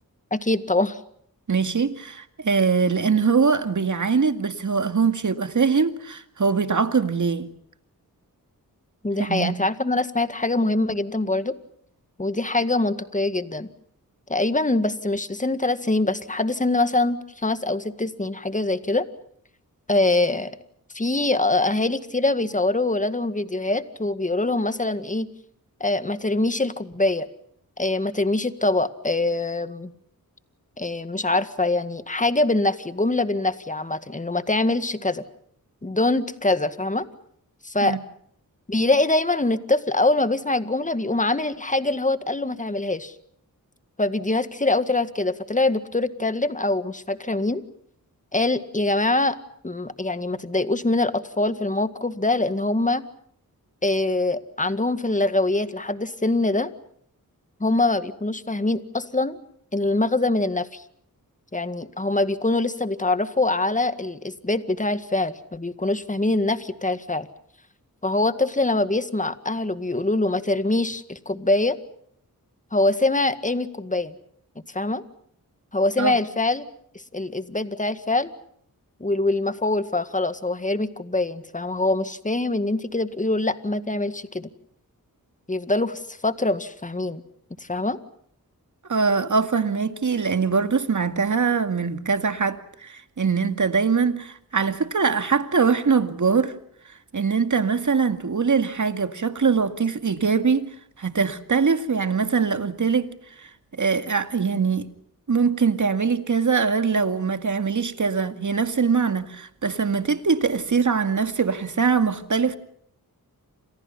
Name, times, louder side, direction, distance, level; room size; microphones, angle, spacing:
voice 1, 0.3-1.0 9.0-11.6 12.2-13.7 14.3-19.1 19.9-20.5 20.9-25.3 25.8-27.3 27.8-29.9 30.8-35.2 35.8-37.1 37.6-38.0 38.7-43.1 44.0-47.6 48.3-49.4 49.6-53.0 53.8-56.7 57.6-59.4 59.7-60.8 61.5-67.3 68.0-71.8 72.7-74.1 74.7-75.0 75.7-76.6 77.1-78.3 79.0-84.5 85.5-87.2 87.6-88.0, left 2 dB, 20° left, 1.9 m, -24 dB
voice 2, 1.5-7.5 9.2-9.5 37.8-38.0 76.0-76.2 88.9-96.5 97.1-100.7 101.0-104.9 105.3-112.6, right 5 dB, 55° right, 2.1 m, -22 dB
30.0 x 27.0 x 5.7 m
wide cardioid pair, 75°, 35 cm